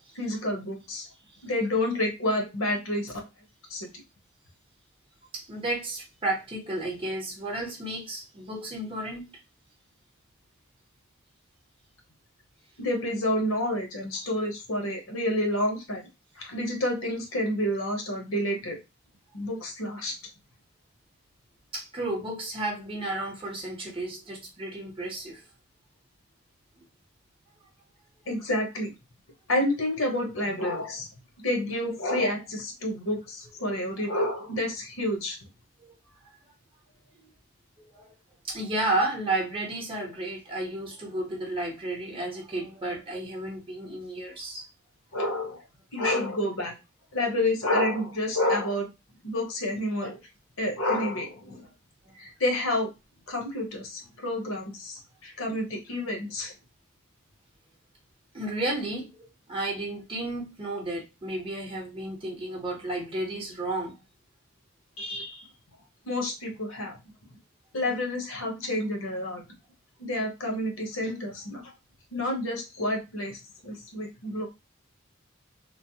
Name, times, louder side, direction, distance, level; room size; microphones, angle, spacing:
voice 1, 0.1-1.1 1.4-3.1 3.7-3.9 12.8-16.0 16.3-18.8 19.3-20.2 28.3-28.9 29.5-31.1 31.4-35.4 45.1-45.6 45.9-46.7 47.1-48.9 49.2-50.2 50.6-51.7 52.1-52.9 53.3-56.5 65.0-65.5 66.0-67.0 67.7-69.4 70.0-71.6 72.1-74.5, left 1 dB, 75° left, 0.9 m, -29 dB
voice 2, 5.3-9.3 21.7-25.4 33.6-33.8 35.8-35.9 37.2-37.3 37.9-38.1 38.5-44.7 52.0-52.1 58.3-64.0, right 2 dB, 25° right, 0.7 m, -32 dB
3.1 x 2.0 x 2.7 m
head